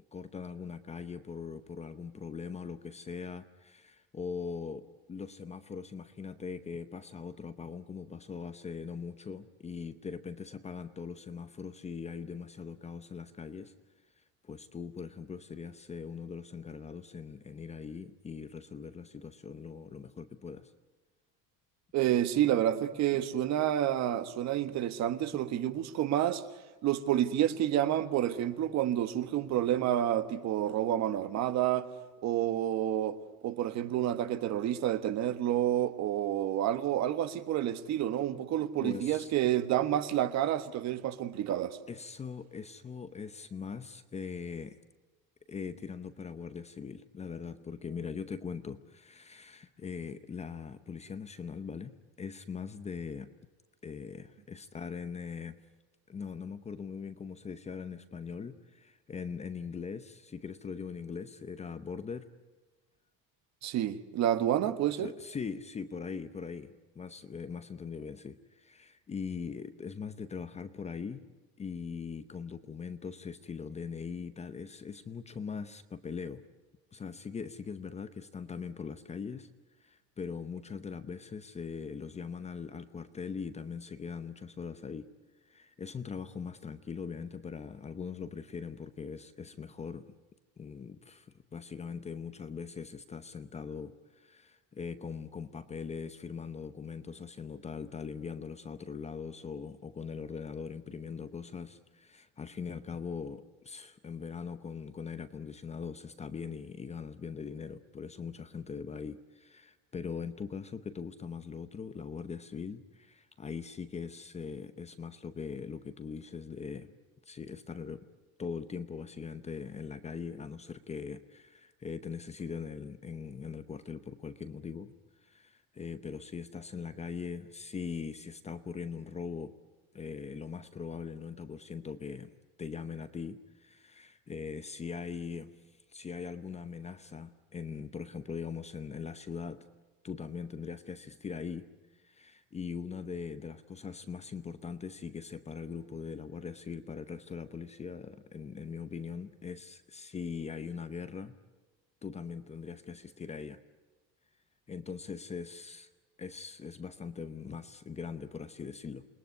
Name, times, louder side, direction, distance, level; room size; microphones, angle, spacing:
voice 1, 0.1-13.7 14.2-20.7 38.8-39.3 41.9-44.8 45.5-53.3 53.8-55.6 56.1-62.3 64.9-71.3 71.6-76.4 76.9-79.5 79.8-85.1 85.4-90.1 90.6-116.9 117.3-118.1 118.4-124.9 125.2-129.5 129.9-135.5 135.9-139.6 140.0-141.7 141.9-151.4 152.0-153.6 154.7-155.9 156.2-159.1, left 6 dB, 20° left, 0.8 m, -41 dB
voice 2, 21.9-26.4 26.8-31.9 32.2-33.2 33.4-41.8 63.6-65.1, right 11 dB, 45° right, 1.5 m, -29 dB
28.5 x 21.0 x 9.5 m
cardioid pair, 170°, 36 cm